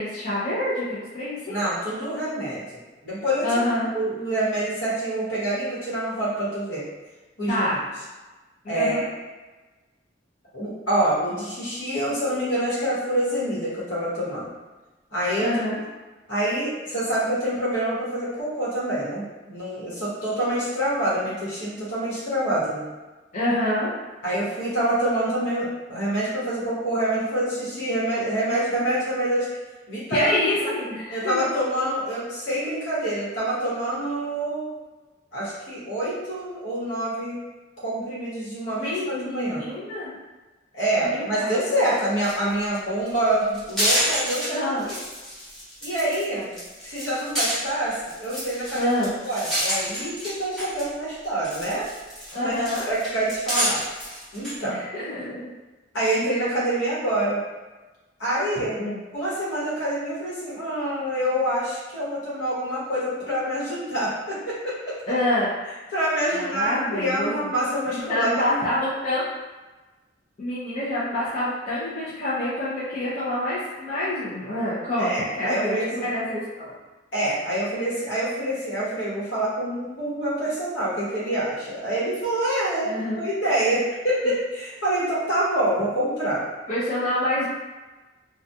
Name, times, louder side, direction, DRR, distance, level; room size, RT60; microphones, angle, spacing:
voice 1, 0.0-1.6 3.4-3.9 7.5-7.8 8.6-9.1 15.4-15.8 23.3-23.9 30.1-31.5 38.8-40.1 41.1-41.6 44.5-44.9 46.0-46.1 48.7-49.2 52.3-52.8 54.6-55.5 58.8-59.0 65.1-65.5 66.3-67.5 67.9-69.2 70.4-76.7 82.8-83.2 86.7-87.5, left 1 dB, 40° left, -10 dB, 0.5 m, -27 dB
voice 2, 1.5-3.4 3.9-6.8 7.4-7.6 8.7-9.0 10.5-14.5 15.1-15.5 16.3-22.8 24.2-29.5 29.9-30.5 31.1-34.7 35.3-37.4 37.8-39.6 40.7-44.6 44.9-45.0 45.8-46.5 46.8-48.9 49.2-51.9 52.4-52.5 52.9-53.8 54.3-54.8 55.9-57.4 58.2-58.8 59.1-64.8 65.9-68.6 75.0-76.1 77.1-86.4, right 1 dB, 70° left, -9 dB, 1.1 m, -26 dB
sound 1, 42.2-42.3 42.6-42.8 43.1-44.4 44.8-46.2 46.5-50.8 51.2-54.6, equal, 5° left, 0.8 m, -28 dB
2.3 x 2.3 x 2.6 m, 1.2 s
head